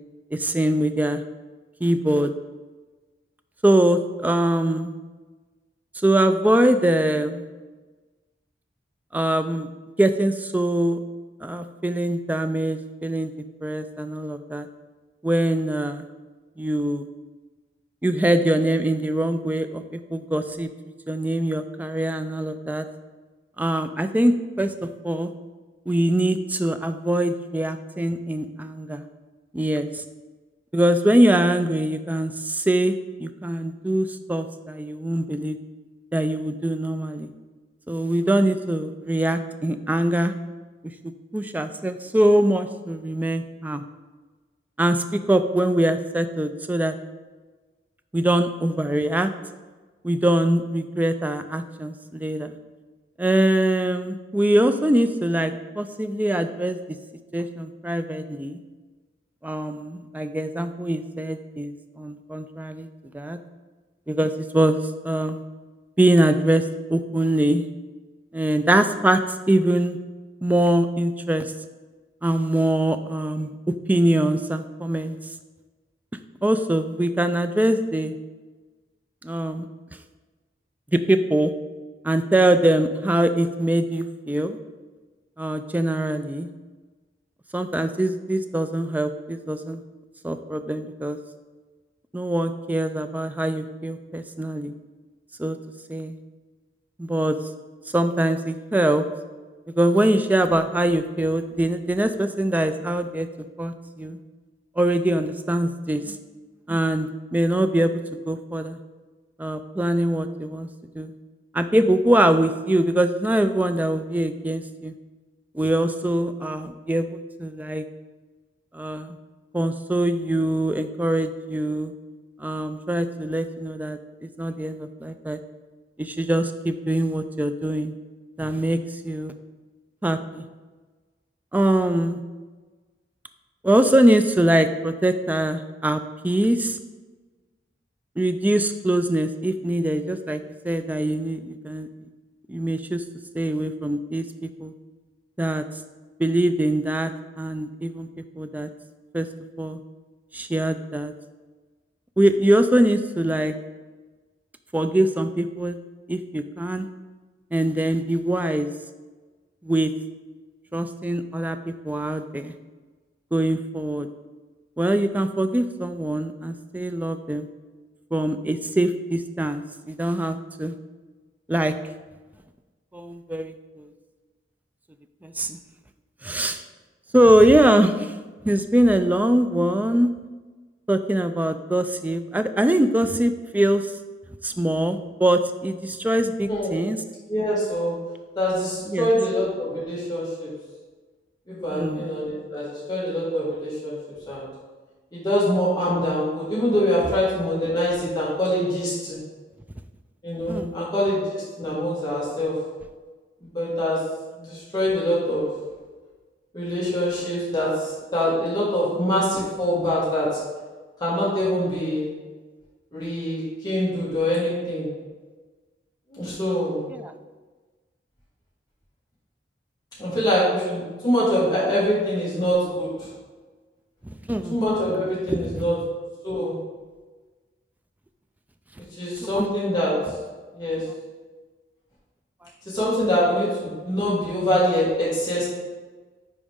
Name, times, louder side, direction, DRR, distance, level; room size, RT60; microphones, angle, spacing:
voice 1, 0.3-1.2 1.8-2.3 3.6-4.9 6.0-7.5 9.1-9.7 10.0-11.0 11.4-13.3 13.6-14.7 15.2-16.1 16.6-17.1 18.0-20.7 21.1-22.9 23.6-25.3 25.9-29.0 29.5-30.0 30.7-35.6 36.1-37.3 37.9-40.4 41.3-43.8 44.8-46.9 48.1-49.3 50.0-52.6 53.2-56.8 57.3-58.6 59.4-62.9 63.1-63.4 64.1-64.8 65.0-65.4 66.0-66.6 66.9-67.7 68.3-70.0 70.4-71.5 72.2-75.2 76.4-78.2 79.2-79.7 80.9-81.5 82.0-84.6 85.4-86.5 87.5-89.8 90.2-91.2 92.1-94.7 95.4-95.6 95.9-96.2 97.0-97.4 97.9-99.0 99.8-103.3 103.6-104.2 104.8-106.2 106.7-108.0 108.3-108.8 109.4-110.7 110.9-111.1 111.5-114.9 115.5-117.8 118.7-119.2 119.5-121.9 122.4-125.4 126.0-127.9 128.4-129.3 130.0-130.4 131.5-132.2 133.6-136.8 138.2-141.9 142.5-143.0 143.3-144.7 145.4-145.6 146.2-148.1 148.4-148.7 149.1-149.3 149.6-149.8 150.3-151.1 152.2-153.5 154.7-155.8 156.1-156.9 157.5-158.7 159.6-159.9 160.7-162.5 163.3-164.1 164.8-167.5 168.1-170.7 171.5-171.7 172.9-173.9 175.2-175.6 176.2-176.6 177.1-178.1 178.4-180.1 180.9-183.9 184.4-187.0 188.9-189.1 191.7-192.1 200.5-200.9 216.9-217.1 224.0-224.6 225.3-225.6 229.2-229.4, right 1 dB, 10° right, 9 dB, 0.3 m, -23 dB
voice 2, 187.3-187.9 188.4-190.5 191.5-193.9 194.3-194.5 195.1-199.2 200.2-202.6 203.5-204.0 204.4-205.5 206.5-210.3 211.0-212.1 212.9-214.9 216.1-216.8 220.0-223.1 224.5-225.8 226.2-226.6 228.9-230.0 230.5-230.8 232.7-235.4, equal, 25° left, -8 dB, 2.0 m, -24 dB
10.0 x 4.0 x 3.6 m, 1.3 s
head